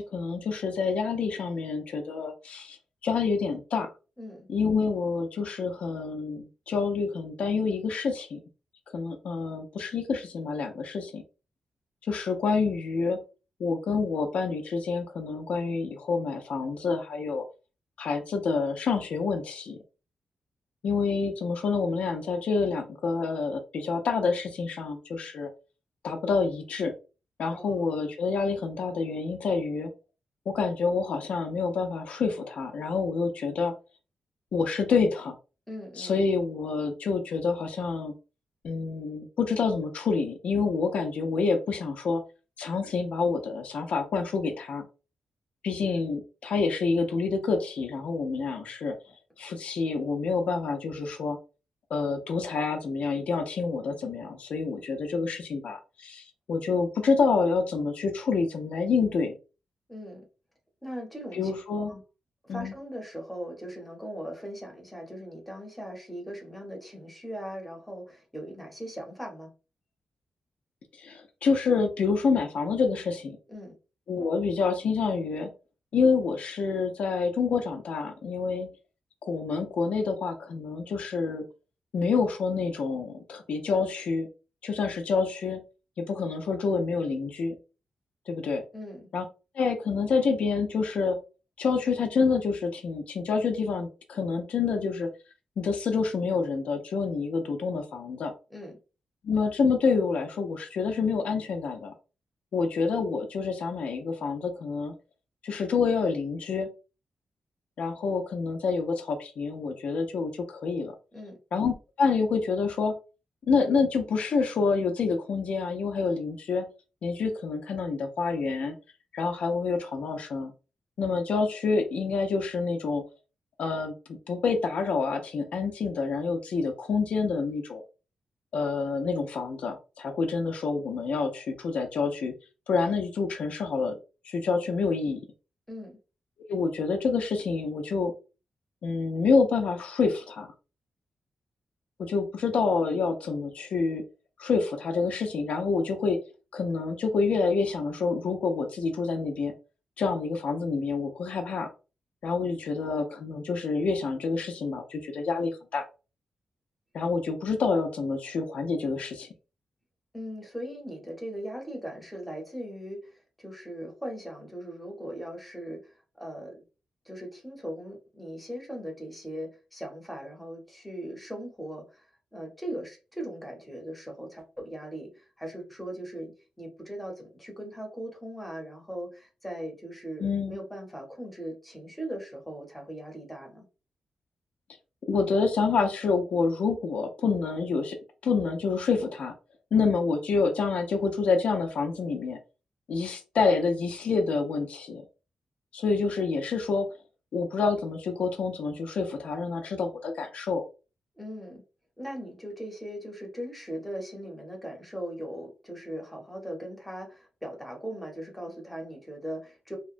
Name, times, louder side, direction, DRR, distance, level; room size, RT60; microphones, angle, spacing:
voice 1, 0.0-2.8 3.0-3.9 4.5-8.4 8.9-11.2 12.0-13.2 13.6-17.4 18.0-19.8 20.8-25.5 26.0-26.9 27.4-29.9 30.5-33.7 34.5-35.3 36.0-38.1 38.6-42.2 42.6-44.8 45.6-49.0 49.4-51.4 51.9-59.3 61.3-61.9 62.5-62.7 71.0-73.4 74.1-75.5 75.9-78.7 79.2-81.4 81.9-84.3 84.6-85.6 86.0-87.5 88.3-88.6 89.1-89.2 89.5-91.2 91.6-95.1 95.6-98.3 99.2-101.9 102.5-104.9 105.4-106.7 107.8-110.9 111.5-112.9 113.4-116.7 117.0-118.8 119.1-120.5 121.0-123.0 123.6-123.9 124.3-127.8 128.5-132.3 132.7-134.0 134.2-135.2 136.5-138.1 138.8-140.5 142.0-144.0 144.4-146.2 146.5-149.5 150.0-151.7 152.2-155.8 156.9-159.3 180.2-180.6 185.1-188.0 188.2-189.3 189.7-192.4 192.9-195.0 195.7-196.9 197.3-200.6, left 4 dB, 65° left, 4 dB, 0.5 m, -27 dB
voice 2, 27.5-27.9 35.7-36.2 59.9-60.2 60.8-62.0 62.4-69.5 73.5-73.7 88.7-89.1 98.5-98.7 111.1-111.4 135.7-136.0 160.1-166.5 167.1-172.1 172.3-176.3 176.6-183.6 201.2-201.6 202.0-209.8, equal, 5° left, 1 dB, 0.8 m, -39 dB
2.8 x 2.1 x 2.5 m, 0.32 s
wide cardioid pair, 160°, 2 cm